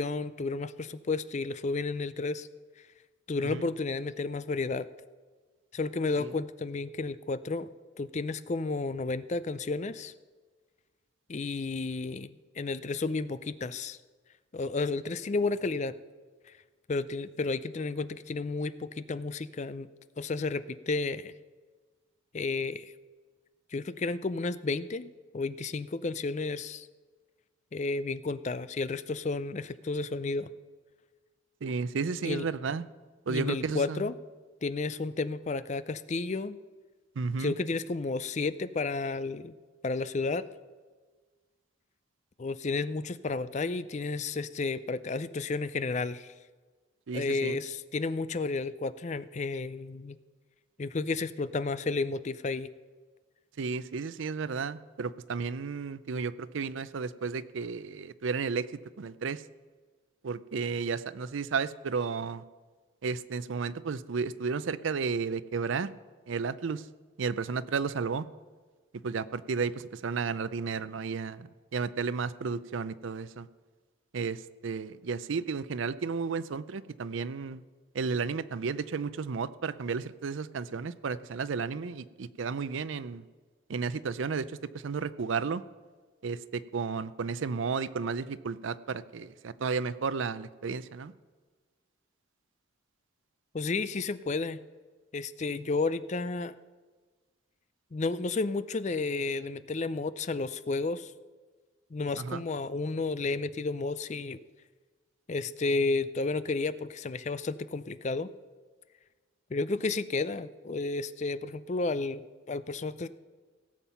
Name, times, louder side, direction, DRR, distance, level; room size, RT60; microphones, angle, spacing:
voice 1, 0.0-2.5 3.3-4.9 5.7-7.7 8.0-10.1 11.3-14.0 14.5-15.9 16.9-19.9 20.2-21.3 22.3-22.9 23.7-26.9 27.7-30.5 32.2-32.4 33.3-34.2 34.6-36.6 37.4-39.5 39.8-40.4 42.4-46.3 47.1-50.2 50.8-52.7 93.5-94.6 95.1-96.5 97.9-101.1 101.9-104.4 105.3-108.3 109.5-113.1, left 3 dB, 35° left, 14 dB, 0.4 m, -32 dB
voice 2, 31.6-32.8 33.3-34.1 37.2-37.5 47.1-47.6 53.6-58.7 59.0-59.4 60.2-62.4 63.0-65.9 66.3-66.9 67.2-68.3 69.0-73.5 74.1-77.6 77.9-83.2 83.7-85.6 86.2-91.1 102.2-102.4, right 5 dB, 75° right, 15 dB, 0.5 m, -33 dB
17.0 x 7.4 x 5.7 m, 1.4 s
head